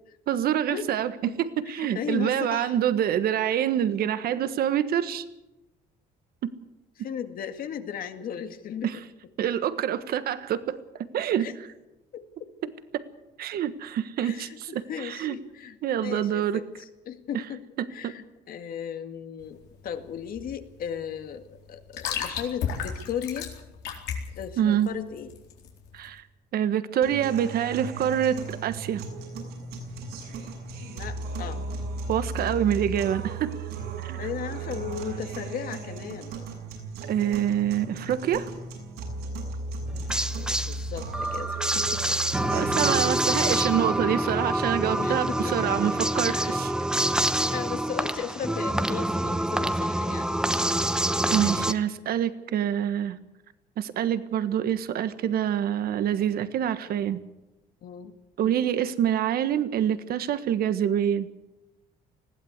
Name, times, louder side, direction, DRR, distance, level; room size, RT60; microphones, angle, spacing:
voice 1, 0.3-1.1 1.4-5.2 6.4-6.5 8.8-9.0 9.4-10.8 11.1-11.5 12.9-13.0 13.4-15.3 15.8-16.6 17.8-18.1 24.6-24.9 25.9-26.2 26.5-29.0 32.1-33.6 34.0-34.2 37.1-38.5 42.5-46.7 51.3-53.2 53.8-57.2 58.4-61.3, right 10 dB, 65° right, 12 dB, 1.4 m, -26 dB
voice 2, 1.6-2.8 7.0-9.0 11.4-11.5 12.1-12.5 14.2-17.6 17.9-23.5 24.4-25.3 30.9-31.6 34.1-36.4 40.7-42.2 42.5-43.0 44.9-45.6 45.8-46.0 46.2-46.7 47.5-50.3 57.8-58.2, left 8 dB, 60° left, 7 dB, 2.1 m, -36 dB
sound 1, 19.4-26.1, left 7 dB, 85° left, 4.2 m, -35 dB
sound 2, 27.0-43.0, right 3 dB, 85° right, 6.7 m, -36 dB
sound 3, 39.9-40.9 41.1-51.7, right 1 dB, 5° right, 0.9 m, -26 dB
20.5 x 15.5 x 8.2 m, 1.0 s
cardioid pair, 110°, 17 cm